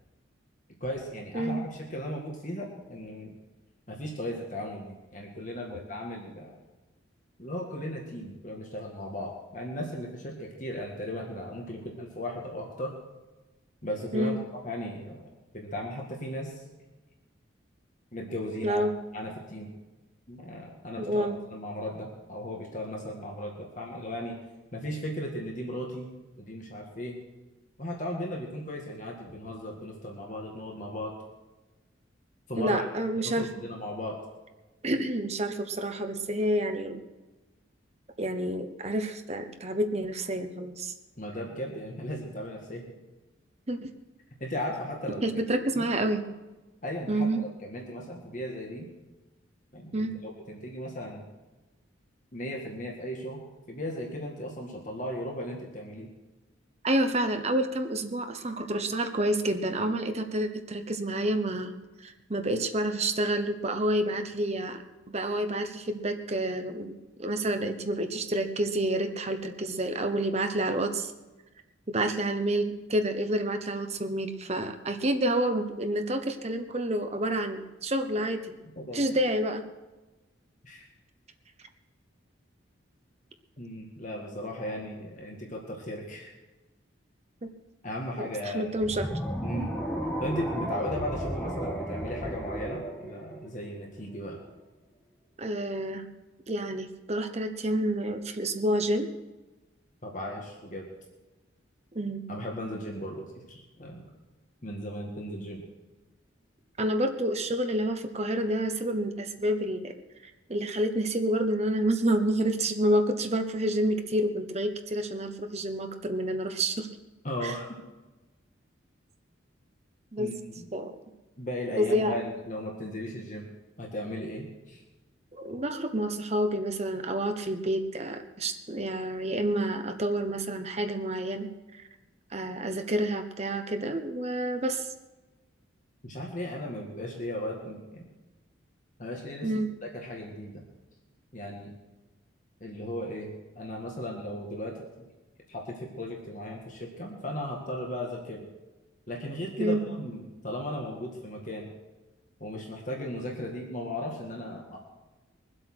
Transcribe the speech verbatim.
كويس، يعني احلى حاجه في الشركه اللي انا موجود فيها ان مفيش طريقه التعامل دي، يعني كلنا بنتعامل اللي هو كلنا تيم، كلنا بنشتغل مع بعض، مع الناس اللي في الشركه كتير، يعني تقريبا احنا ممكن يكون ألف واحد او اكتر، بس كلنا مم. يعني بنتعامل. حتى في ناس متجوزين اه. عن- معانا في التيم. آه، انا بشتغل واو. مثلا مع مرات ده، او هو بيشتغل مثلا مع مرات ده، فاهم اللي هو يعني مفيش فكره ان دي مراتي ودي مش عارف ايه. واحد التعامل بينا بيكون كويس، يعني عادي بنهزر، بنفطر مع بعض، بنقعد مع بعض، في مره لا أه، مش نخرج عارفة. كلنا مع بعض. مش عارفة بصراحة، بس هي يعني يعني عرفت تعبتني نفسيا خلاص. ما ده بجد يعني لازم تعمل نفسيه. انت عارفه حتى لو مش بتركز كملتي، معايا قوي. ايوه انت حتى لو مهم. كملتي مثلا في بيئه زي دي، يعني انت مم. لو بتنتجي مثلا مية في المية في المية في اي شغل في بيئه زي كده، انت اصلا مش هتطلعي ربع اللي انت بتعمليه. ايوه فعلا، اول كام اسبوع اصلا كنت بشتغل كويس جدا، اول ما لقيتها ابتدت تركز معايا ما ما بقتش بعرف اشتغل. بقى هو يبعت لي بقى هو يبعت لي فيدباك، مثلا انت ما بقيتيش تركزي، يا ريت تحاولي تركزي زي الاول. يبعت لي على الواتس، يبعت لي على الميل كده، يفضل يبعت لي على الواتس والميل. فاكيد هو النطاق الكلام كله عبارة عن شغل عادي، مفيش ده- داعي بقى. مم، لا بصراحه يعني انت كتر خيرك. اهم حاجه. استحملتهم شهر. امم طب انت متعوده بعد الشغل مثلا بتعملي حاجه معينه، ولا زي ما تيجي بقى؟ آه يعني بروح تلات أيام في الأسبوع جيم. طب عايش بجد. مم. انا بحب انزل جيم برضه كتير، آه، من زمان بنزل جيم. أنا برضو الشغل اللي هو في القاهرة ده سبب من الأسباب اللي, اللي خلتني أسيبه برضو، إن أنا ما ما عرفتش ما كنتش بعرف أروح الجيم كتير، وكنت بغيب كتير عشان أعرف أروح الجيم أكتر من إن أنا أروح الشغل. اه. بس مم. ف- باقي الايام فظيعة. بقى لو ما بتنزليش الجيم هتعملي ايه؟ بخرج مع صحابي مثلا، أو أقعد في البيت، آه، أشت- يعني يا إما أطور مثلا حاجة معينة، آه، أذاكرها بتاع كده وبس. مش عارف ليه انا ما بيبقاش ليا اوقات، يعني ما بيبقاش ليا نفسي مم. اذاكر حاجه جديده. يعني اللي هو ايه، انا مثلا لو دلوقتي اتحطيت في بروجكت معين في الشركه، فانا هضطر بقى اذاكره. لكن غير كده بقى، مم. طالما انا موجود في مكان ومش محتاج المذاكره دي، ما بعرفش ان انا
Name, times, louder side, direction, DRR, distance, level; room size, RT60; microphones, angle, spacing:
voice 1, 0.8-3.3 3.9-6.6 7.4-12.9 13.8-14.3 14.6-15.3 15.5-16.6 18.1-18.8 19.1-19.7 20.3-24.4 24.7-26.1 26.4-27.2 27.8-31.1 32.5-32.8 33.2-34.2 41.2-42.8 44.4-45.2 45.8-45.9 46.8-48.9 49.7-50.1 50.5-51.3 52.3-53.4 53.7-56.1 78.8-79.0 80.6-80.9 83.6-86.3 87.8-88.7 89.4-89.8 90.2-94.4 100.0-100.9 102.3-104.1 104.6-105.6 117.2-117.8 120.2-120.7 121.4-123.5 123.8-124.8 136.0-138.1 139.0-139.5 139.9-140.6 141.3-141.7 142.6-145.1 145.5-148.4 149.1-151.7 152.4-154.8, left 1 dB, 40° left, 0 dB, 1.9 m, -36 dB
voice 2, 1.3-1.7 5.7-5.8 14.1-14.4 18.6-18.9 21.0-21.4 32.6-33.5 34.8-37.0 38.2-40.9 43.7-43.8 45.2-46.3 47.1-47.4 49.9-50.1 56.8-61.7 62.0-71.1 71.9-78.6 78.9-79.6 87.4-87.5 88.2-89.1 95.4-96.1 96.5-99.1 101.9-102.2 106.8-109.9 110.5-116.9 117.4-117.6 120.1-120.3 120.7-121.0 121.8-122.3 125.3-131.5 132.3-134.9 139.4-139.7 149.6-149.9, right 1 dB, 30° right, 7 dB, 1.0 m, -29 dB
sound 1, 88.8-94.0, equal, 5° left, 1.7 m, -34 dB
21.5 x 8.0 x 6.3 m, 1.2 s
head